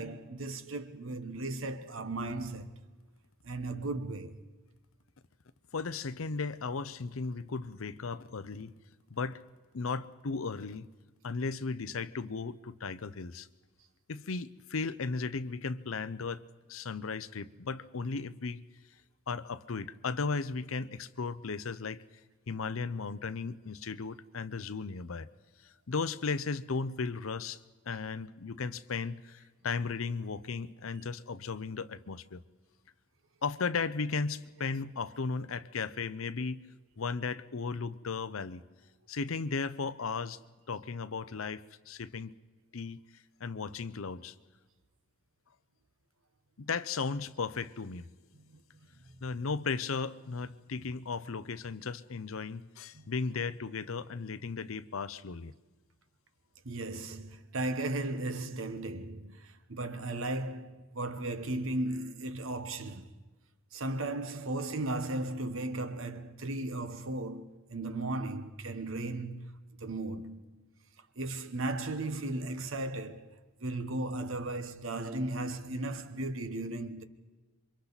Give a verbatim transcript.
This trip will reset our mindset in a good way. For the second day, I was thinking we could wake up early, but not too early unless we decide to go to Tiger Hills. If we feel energetic, we can plan the sunrise trip, but only if we are up to it. Otherwise, we can explore places like Himalayan Mountaineering Institute and the zoo nearby. Those places don't feel rushed, and you can spend time reading, walking, and just observing the atmosphere. After that, we can spend afternoon at cafe, maybe one that overlook the valley. Sitting there for hours talking about life, sipping tea and watching clouds. That sounds perfect to me. No, no pressure, no ticking off location, just enjoying being there together and letting the day pass slowly. Yes, Tiger Hill is tempting, but I like what we are keeping it optional. Sometimes forcing ourselves to wake up at three or four in the morning can drain the mood. If naturally feel excited, we'll go, otherwise, Darjeeling has enough beauty during the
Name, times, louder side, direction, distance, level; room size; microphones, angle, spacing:
voice 1, 0.0-2.8 3.4-4.4 48.3-48.6 52.9-53.1 56.6-63.1 63.7-70.4 71.2-73.3 73.6-77.0, right 2 dB, 70° right, 1.1 m, -36 dB
voice 2, 5.7-8.7 9.1-9.4 9.7-10.9 11.2-13.5 14.1-16.4 16.7-18.6 19.3-22.0 22.5-25.3 25.6-27.6 27.9-32.4 33.4-36.6 37.0-38.6 39.1-40.4 40.7-42.3 42.7-43.0 43.4-44.3 46.6-48.0 49.2-55.5, left 4 dB, 70° left, 0.7 m, -36 dB
28.0 x 24.5 x 4.1 m
head